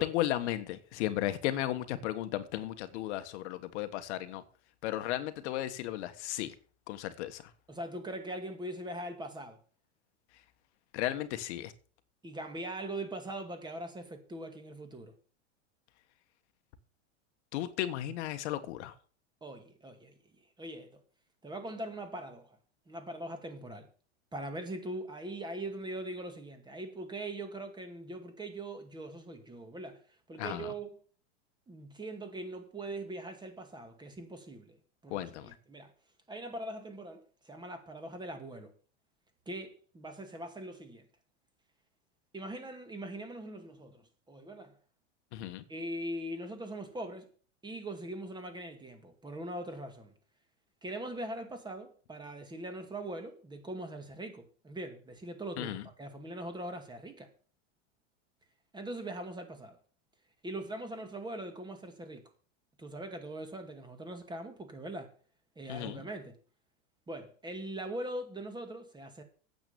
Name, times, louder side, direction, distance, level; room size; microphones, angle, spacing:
voice 1, 0.0-4.4 4.8-6.5 6.9-7.4 10.9-11.7 17.5-18.9 30.4-30.7 35.1-35.5 45.3-45.6 55.6-55.8 65.7-66.0, left 13 dB, 65° left, 1.4 m, -35 dB
voice 2, 7.7-9.6 12.2-15.1 19.4-20.2 20.6-21.0 21.4-22.6 22.9-23.9 24.3-30.0 30.3-31.0 31.7-34.8 35.0-35.9 36.3-38.7 39.5-41.1 42.3-44.7 45.7-47.3 47.6-50.1 50.8-57.3 58.7-59.8 60.4-62.3 62.8-65.1 65.6-66.4 67.1-69.2, right 1 dB, 10° right, 2.1 m, -41 dB
9.3 x 7.9 x 7.0 m
supercardioid pair, 125°, 37 cm